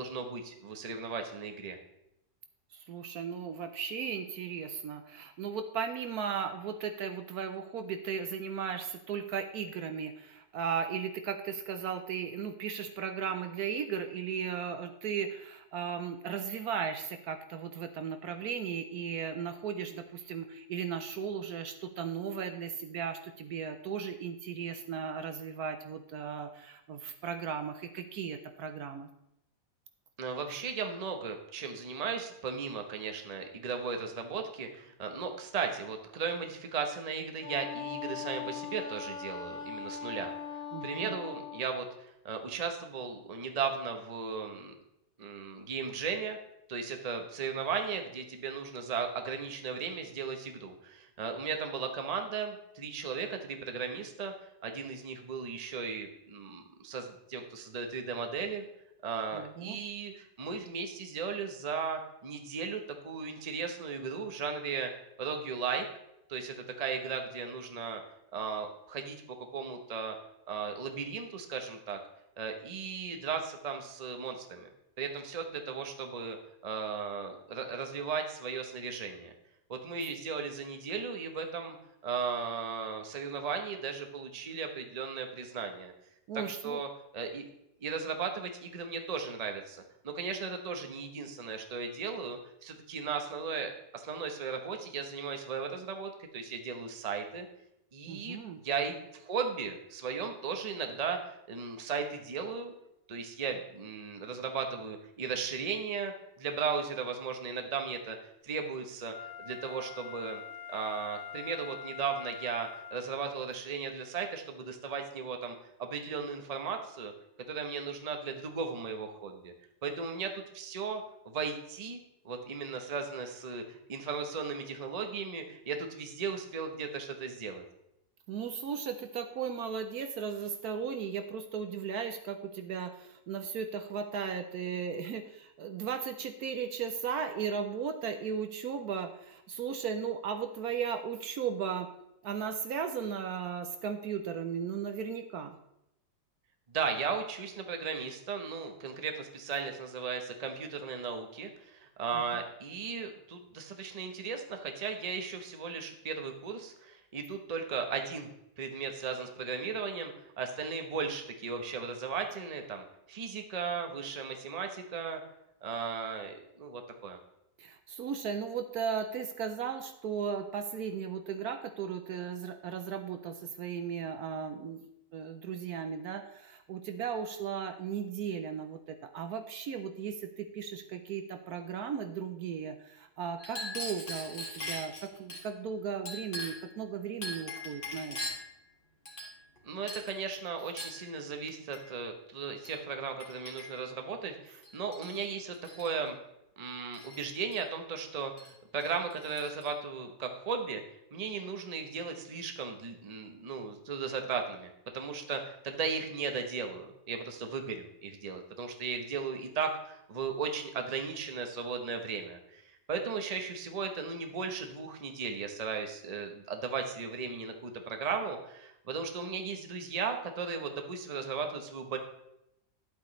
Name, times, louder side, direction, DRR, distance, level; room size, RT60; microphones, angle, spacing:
voice 1, 0.0-1.8 30.2-44.7 45.2-46.4 46.7-54.3 54.6-58.6 59.0-64.9 65.2-65.9 66.3-68.0 68.3-69.2 69.5-70.2 70.5-72.0 72.4-74.7 75.0-76.4 76.6-79.3 79.7-81.8 82.0-85.9 86.3-86.9 87.1-87.5 87.8-97.5 97.9-102.7 103.1-110.4 110.7-117.1 117.5-119.5 119.8-122.0 122.2-127.6 146.7-158.3 158.6-165.2 165.6-167.2 189.6-196.2 196.6-200.8 201.1-222.0, right 5 dB, 30° right, 5 dB, 0.7 m, -36 dB
voice 2, 2.7-29.1 40.7-41.1 59.3-59.8 86.3-86.8 98.1-98.6 128.3-141.9 142.2-145.6 152.1-152.2 167.6-174.9 175.1-188.2, right 7 dB, 70° right, 7 dB, 1.1 m, -36 dB
Wind instrument woodwind instrument, 37.4-41.6, left 8 dB, 50° left, 1.2 m, -40 dB
Wind instrument woodwind instrument 2, 109.1-113.4 113.9-114.0, left 9 dB, 80° left, 1.8 m, -45 dB
Chink clink, 183.4-185.4 186.1-186.7 187.2-188.5 189.1-189.6 189.9-190.2 190.8-191.0 191.7-191.9 192.6-192.8 193.2-193.9 194.6-195.2 195.5-195.9 196.9-197.6 198.4-198.5 198.8-199.7, left 1 dB, 30° left, 2.1 m, -41 dB
11.5 x 8.2 x 3.2 m, 0.83 s
omnidirectional pair, 1.8 m